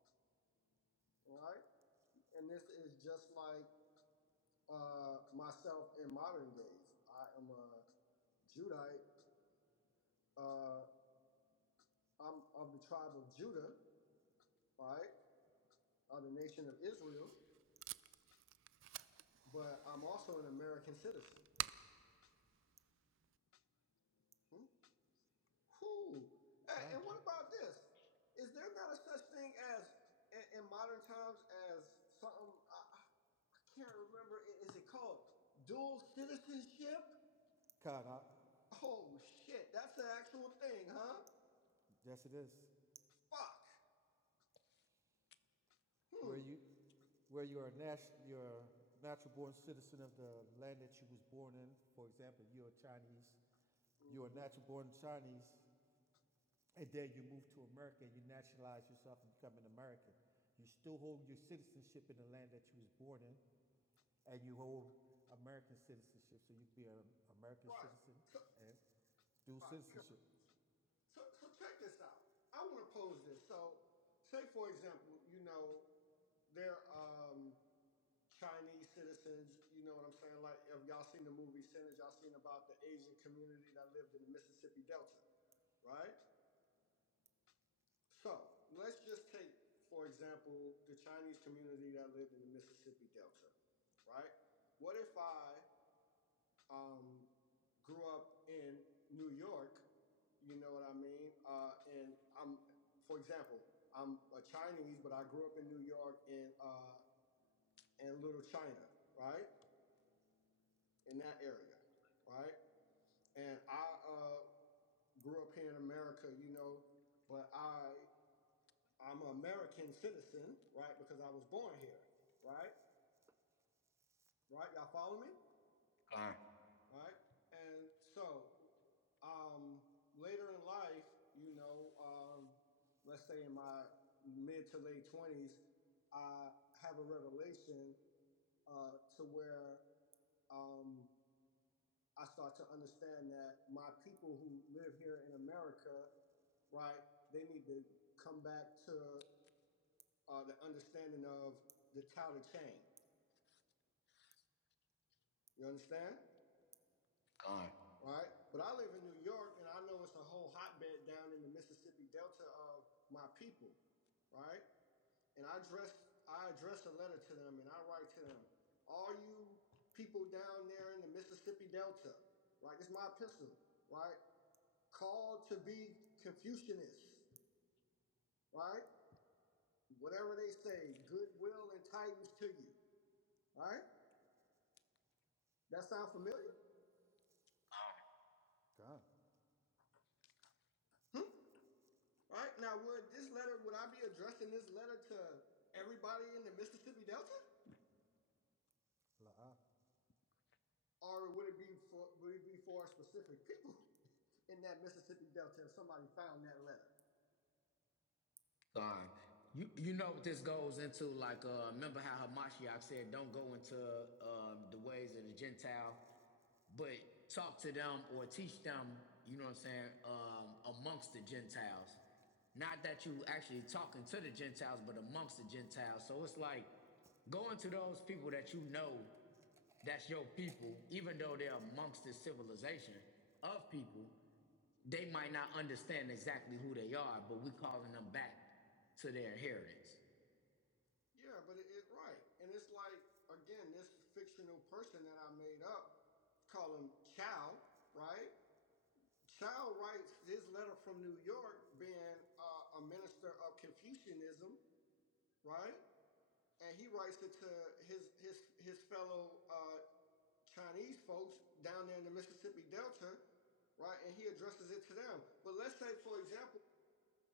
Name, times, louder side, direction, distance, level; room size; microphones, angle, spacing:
voice 1, 1.3-1.7 2.3-3.7 4.7-7.8 8.5-9.1 10.4-10.9 12.2-13.8 14.8-15.2 16.1-17.4 19.5-21.4 24.5-24.7 25.7-26.4 26.6-27.9 28.3-30.0 30.3-33.1 33.7-37.2 38.7-41.3 43.3-43.8 46.1-46.5 54.0-54.4 67.7-68.0 68.3-68.5 69.6-70.0 71.1-72.2 72.5-73.8 74.2-75.8 76.5-77.6 78.3-85.2 85.8-86.2 88.1-89.6 89.9-93.5 94.1-94.4 94.8-95.7 96.7-97.3 97.8-99.8 100.4-102.6 103.1-103.7 103.9-107.1 108.0-109.6 111.1-111.8 112.2-112.6 113.3-114.5 115.2-116.9 117.3-118.1 119.0-122.1 122.4-122.8 124.5-125.4 126.9-127.2 127.5-128.7 129.2-129.8 130.1-132.6 133.0-135.6 136.1-138.0 138.7-139.8 140.5-141.1 142.2-146.1 146.7-149.3 150.3-151.6 151.9-152.8 155.6-156.3 158.0-163.8 164.3-164.7 165.4-168.5 168.9-169.6 169.9-172.2 172.6-173.6 173.9-174.3 174.9-177.2 178.5-178.9 179.9-182.8 183.5-183.9 185.7-186.6 190.4-190.5 191.1-191.4 192.3-195.4 195.7-197.5 201.0-203.9 204.5-206.9 241.1-246.0 246.5-248.4 249.3-254.6 255.4-255.9 256.6-260.0 260.5-263.3 263.8-266.6, left 6 dB, 90° left, 0.5 m, -51 dB
Packing tape duct tape, 16.9-23.4, right 12 dB, 70° right, 0.4 m, -53 dB
voice 2, 37.8-38.2 42.0-42.6 46.2-46.6 47.3-48.7 49.0-53.3 54.1-55.5 56.7-60.0 60.6-63.4 64.3-64.9 65.3-66.2 66.5-67.6 68.6-68.7 69.5-70.2 188.8-189.0 199.2-199.5 229.7-229.9, right 1 dB, 15° right, 0.7 m, -57 dB
voice 3, 126.1-126.4 157.4-157.7 187.7-188.0 197.7-197.8 208.7-209.3 209.5-216.0 216.7-217.0 217.3-219.0 219.3-222.0 222.5-226.7 227.3-229.1 229.8-233.0 233.4-234.1 234.8-238.4 239.0-240.0, left 4 dB, 55° left, 0.7 m, -48 dB
28.5 x 19.5 x 5.8 m
head